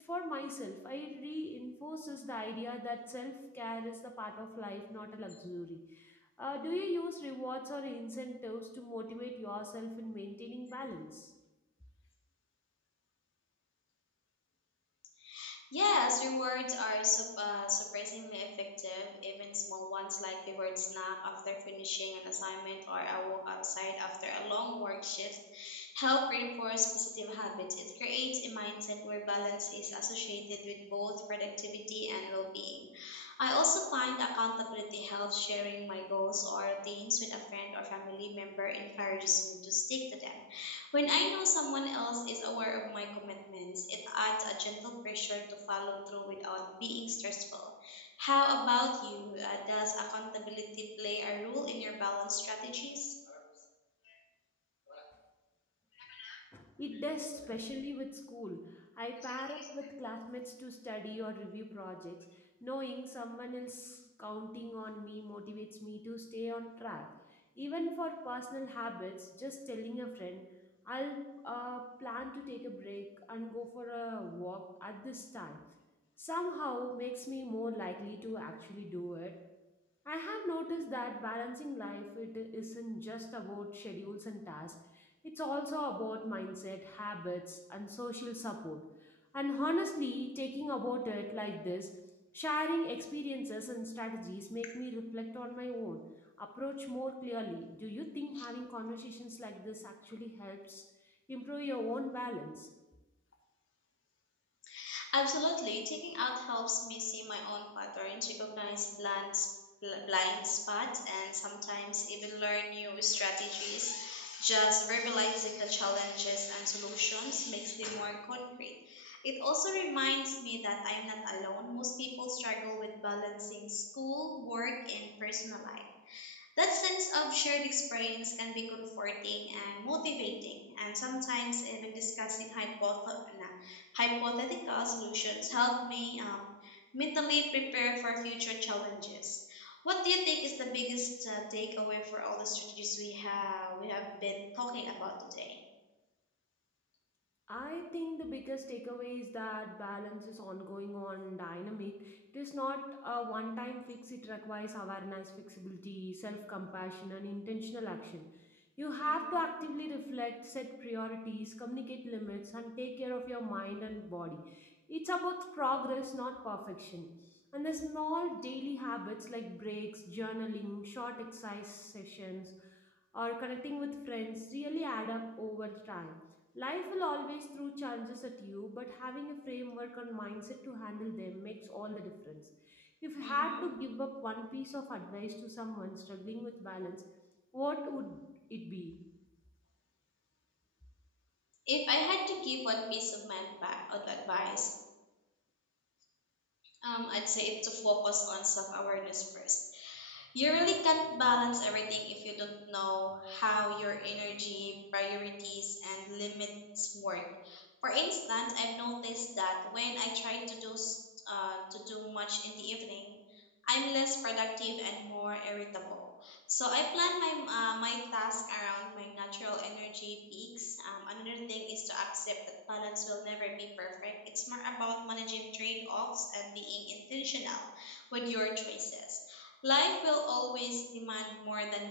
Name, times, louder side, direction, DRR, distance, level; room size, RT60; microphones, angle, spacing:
voice 1, 0.1-11.3 56.5-67.1 67.6-70.4 70.9-75.6 76.2-79.4 80.1-92.0 92.3-96.0 96.4-100.8 101.3-102.7 147.5-158.3 158.5-172.8 173.1-176.1 176.5-182.4 182.7-187.0 187.5-188.2 188.5-189.0, left 1 dB, 10° left, 2 dB, 0.7 m, -41 dB
voice 2, 15.2-45.4 45.7-50.6 51.0-53.4 54.0-54.2 54.9-55.0 56.0-56.4 59.3-59.7 98.4-98.5 104.7-109.5 109.8-145.6 183.2-183.6 191.7-194.7 196.8-206.5 206.8-211.0 211.2-222.4 222.7-231.9, left 3 dB, 70° left, 3 dB, 1.6 m, -35 dB
11.0 x 5.2 x 6.5 m, 1.1 s
head